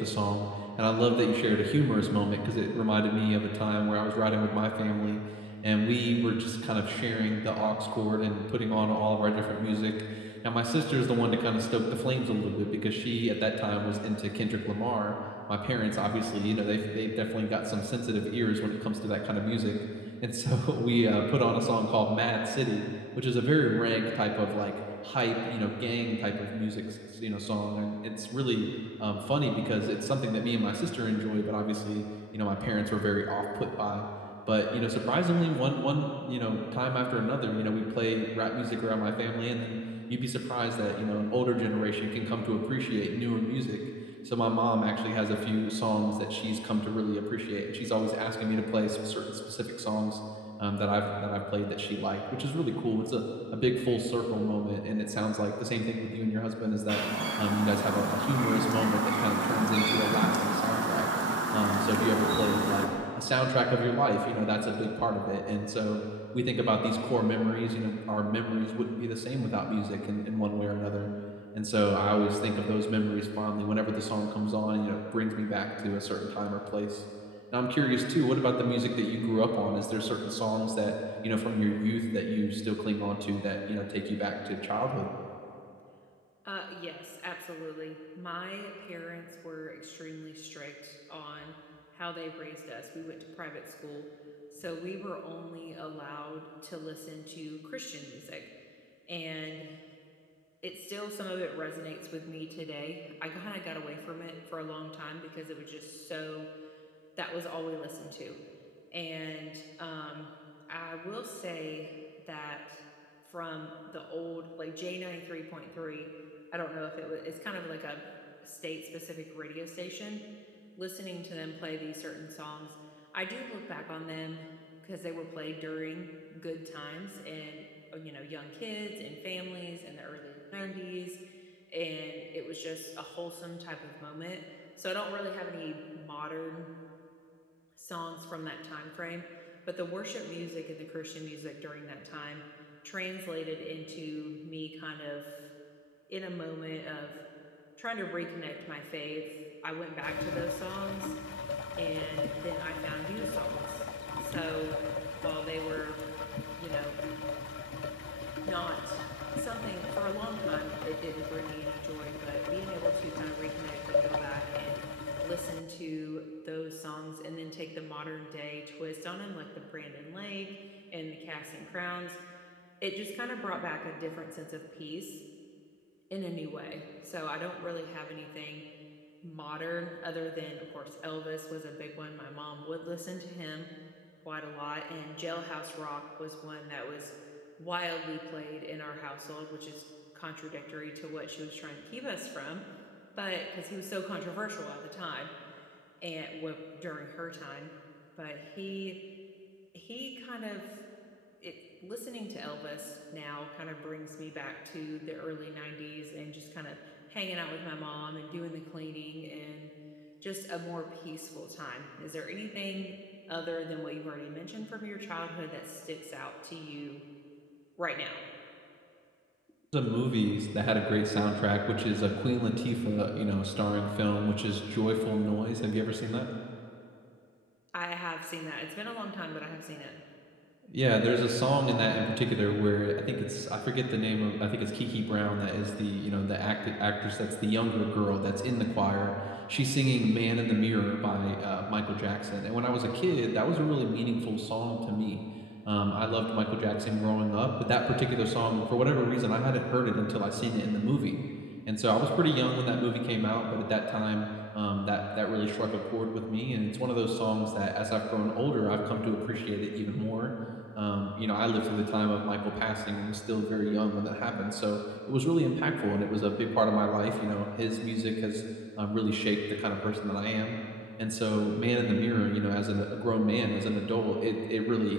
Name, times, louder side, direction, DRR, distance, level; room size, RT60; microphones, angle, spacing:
voice 1, 0.0-15.1 15.5-19.7 20.2-22.9 23.1-24.7 25.0-28.7 29.0-32.0 32.3-34.0 34.5-39.8 40.1-43.8 44.2-50.2 50.6-53.2 53.5-57.0 57.4-61.1 61.5-62.9 63.2-66.0 66.3-71.1 71.5-77.0 77.5-80.9 81.2-85.1 219.7-226.3 230.7-245.2 245.6-251.2 251.7-254.3 254.5-260.3 260.7-264.8 265.1-268.4 268.8-270.6 271.0-274.9, right 1 dB, 30° right, 3 dB, 1.5 m, -29 dB
Chirp tweet, 56.9-62.9, right 2 dB, 75° right, 2.3 m, -29 dB
voice 2, 86.4-91.5 91.9-98.4 99.1-99.9 100.6-106.8 107.2-108.4 108.9-110.3 110.7-112.0 112.3-112.8 113.3-116.1 116.5-118.0 118.4-120.5 120.8-124.5 124.8-127.6 127.9-134.4 134.8-136.7 137.8-142.4 142.8-145.5 146.1-147.2 147.8-149.2 149.6-151.1 151.8-153.9 154.2-154.7 155.2-156.0 156.6-156.9 158.5-172.5 172.8-175.2 176.1-178.6 179.2-183.7 184.3-187.1 187.6-189.8 190.1-192.6 193.2-195.7 196.0-197.7 198.2-198.9 199.7-200.8 201.4-201.5 201.8-209.7 210.2-212.9 213.3-217.0 217.8-218.2 227.7-229.9, left 1 dB, 10° left, 2 dB, 1.8 m, -41 dB
sound 1, 150.0-165.6, left 5 dB, 70° left, 0.4 m, -36 dB
28.5 x 17.5 x 5.7 m, 2.5 s
head